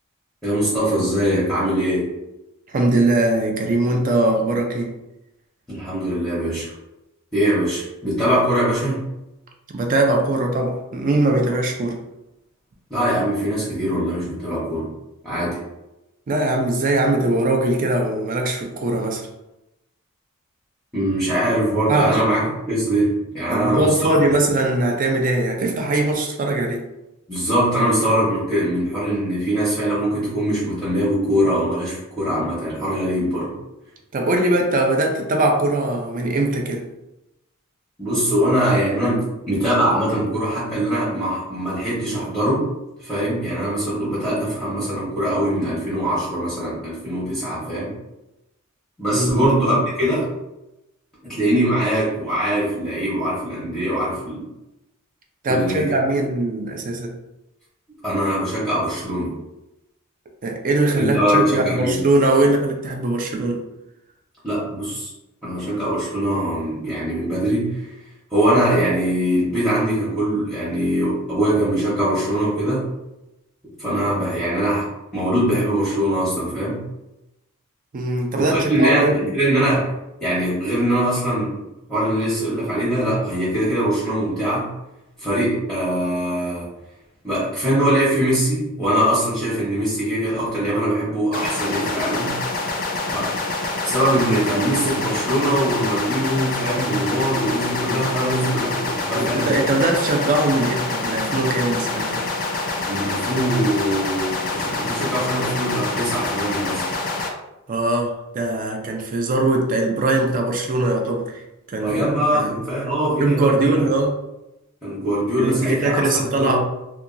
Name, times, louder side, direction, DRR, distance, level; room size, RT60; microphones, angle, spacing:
voice 1, 0.4-2.1 5.7-6.7 7.3-9.0 12.9-14.9 15.2-15.6 20.9-24.2 27.3-33.5 38.0-42.7 43.0-48.0 49.0-50.3 51.3-54.5 55.5-55.9 58.0-59.4 61.0-62.0 64.4-65.1 65.4-67.9 68.3-72.9 73.8-76.8 78.5-79.9 80.2-81.6 81.9-84.7 85.2-86.7 87.2-92.4 93.1-93.4 93.8-99.5 102.9-106.8 111.8-113.9 114.8-116.1 116.3-116.6, right 1 dB, ahead, -10 dB, 0.8 m, -22 dB
voice 2, 2.7-5.0 9.7-12.0 16.3-19.3 21.7-22.2 23.5-26.9 34.1-36.9 49.1-49.5 55.4-57.2 60.4-63.6 77.9-79.3 99.1-102.3 107.7-112.1 112.3-112.6 113.2-114.2 115.4-116.6, right 2 dB, 40° right, 2 dB, 0.4 m, -21 dB
sound 1, 91.3-107.3, left 3 dB, 40° left, 0.4 m, -26 dB
2.8 x 2.2 x 2.5 m, 0.93 s
head